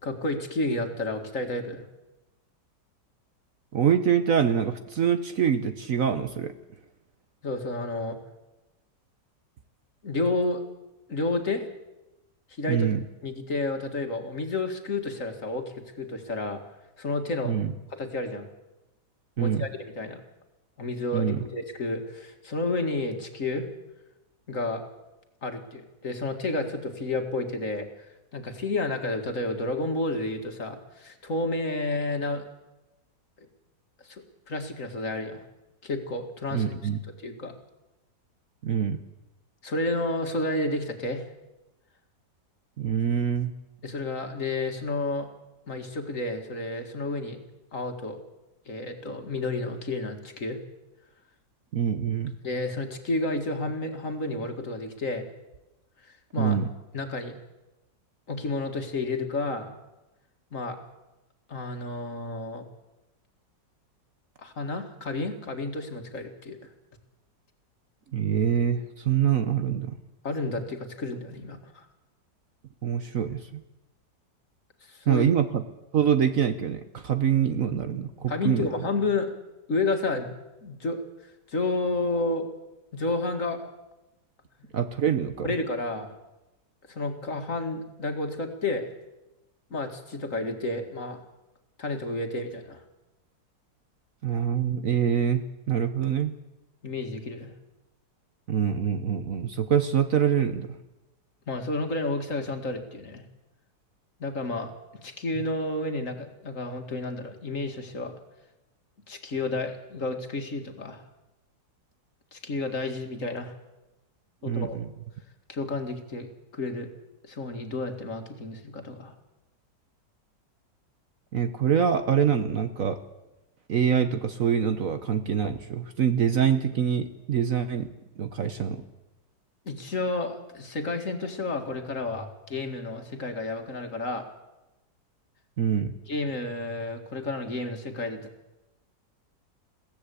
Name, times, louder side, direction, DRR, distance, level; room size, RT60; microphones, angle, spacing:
voice 1, 0.0-1.9 7.4-8.2 10.0-10.6 11.1-11.7 12.5-16.6 17.0-17.5 17.9-18.5 19.4-20.2 20.8-23.7 24.5-24.8 25.4-27.9 28.3-32.4 34.0-35.4 35.8-36.7 37.2-37.6 39.6-41.3 43.8-45.3 45.7-47.4 47.7-48.2 48.7-50.6 52.4-55.3 56.0-56.6 56.9-57.4 58.3-59.7 60.5-60.8 61.5-62.6 64.4-66.6 70.2-71.9 74.8-75.2 78.3-79.3 79.7-81.0 81.5-82.5 82.9-83.7 85.4-86.1 86.9-88.9 89.7-91.2 91.8-92.8 96.8-97.5 101.5-103.2 104.2-104.7 105.0-108.1 109.1-111.0 112.3-113.5 114.4-114.8 115.5-116.9 117.2-119.1 129.7-134.3 136.1-138.3, left 2 dB, 45° left, 5 dB, 2.3 m, -31 dB
voice 2, 3.7-6.5 12.7-13.0 17.4-17.7 19.4-19.7 21.1-21.4 36.5-37.0 38.6-39.0 42.8-43.5 51.7-52.4 56.4-56.7 68.1-70.0 72.8-73.6 75.1-75.6 75.9-78.7 84.7-85.5 94.2-96.3 98.5-100.8 105.4-105.5 114.5-114.9 121.3-123.0 123.7-127.9 128.2-128.8 135.6-136.0, right 8 dB, 55° right, 10 dB, 1.2 m, -25 dB
22.5 x 16.0 x 8.4 m, 1.0 s
omnidirectional pair, 1.9 m